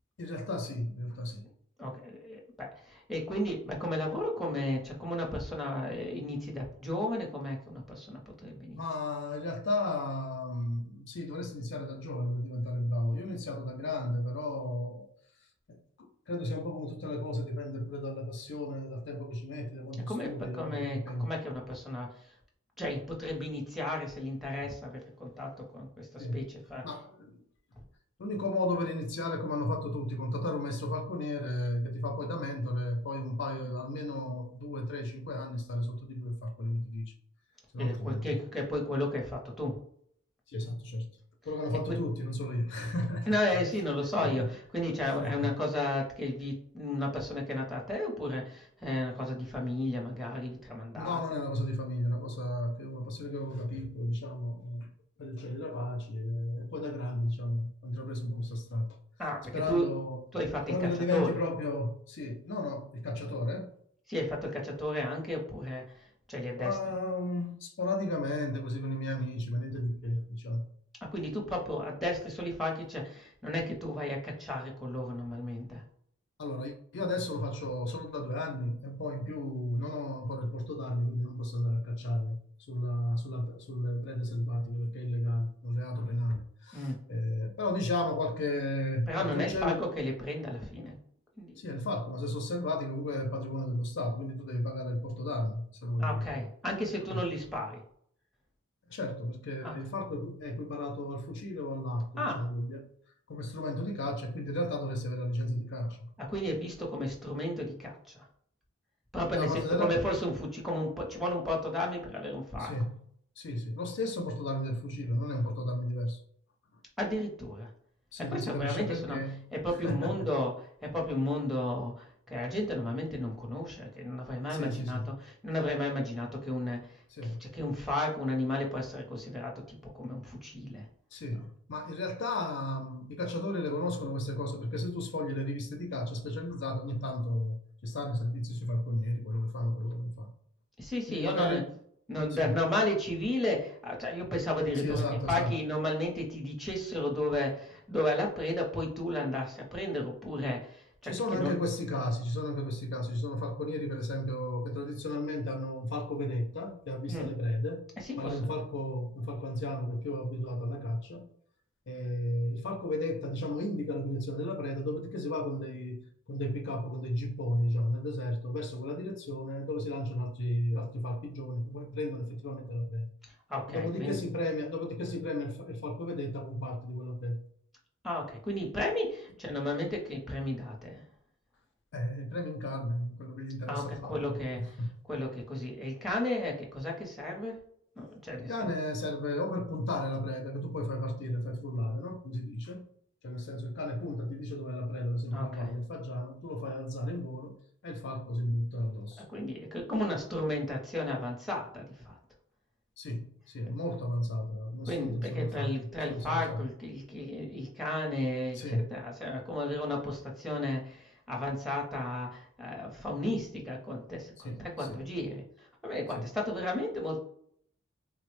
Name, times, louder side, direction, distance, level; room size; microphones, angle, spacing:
voice 1, 0.2-1.4 8.7-15.1 15.7-21.3 26.2-26.4 26.8-27.4 28.2-37.1 37.7-38.4 40.5-41.1 41.5-43.7 44.2-44.5 45.2-45.6 51.0-54.9 55.2-59.0 59.5-60.2 60.7-63.7 66.6-70.7 76.4-82.4 82.7-89.8 91.6-96.4 97.1-97.3 98.8-102.9 103.3-106.1 109.3-109.9 112.6-113.0 113.4-116.2 116.7-116.8 118.1-119.5 119.8-120.3 124.5-125.1 127.1-127.4 131.1-140.3 141.1-141.7 142.4-142.6 144.8-145.6 151.0-157.8 158.2-161.3 161.9-173.1 173.7-177.4 181.9-184.9 188.4-192.8 193.2-197.6 197.8-199.2 203.0-206.7 208.5-208.9 214.4-215.0 216.1-216.3, left 1 dB, 60° left, 0.5 m, -34 dB
voice 2, 1.8-8.8 20.1-22.1 22.8-26.4 26.7-26.8 37.8-39.8 43.3-44.4 44.7-51.2 59.2-59.9 60.3-60.7 61.1-61.3 64.1-65.8 66.3-66.7 71.1-75.8 86.7-87.0 89.1-91.0 91.4-91.6 96.0-97.8 99.6-99.7 102.2-102.4 106.3-108.2 109.1-109.5 109.8-112.7 117.0-117.7 118.3-119.2 119.5-120.5 120.9-127.0 127.2-130.9 140.8-141.6 142.1-151.5 157.1-157.3 158.2-158.5 173.5-174.2 178.0-181.0 183.7-184.6 185.1-187.6 188.0-188.7 195.3-195.7 199.3-202.2 204.9-217.2, left 1 dB, ahead, 0.7 m, -34 dB
3.6 x 2.0 x 3.1 m
head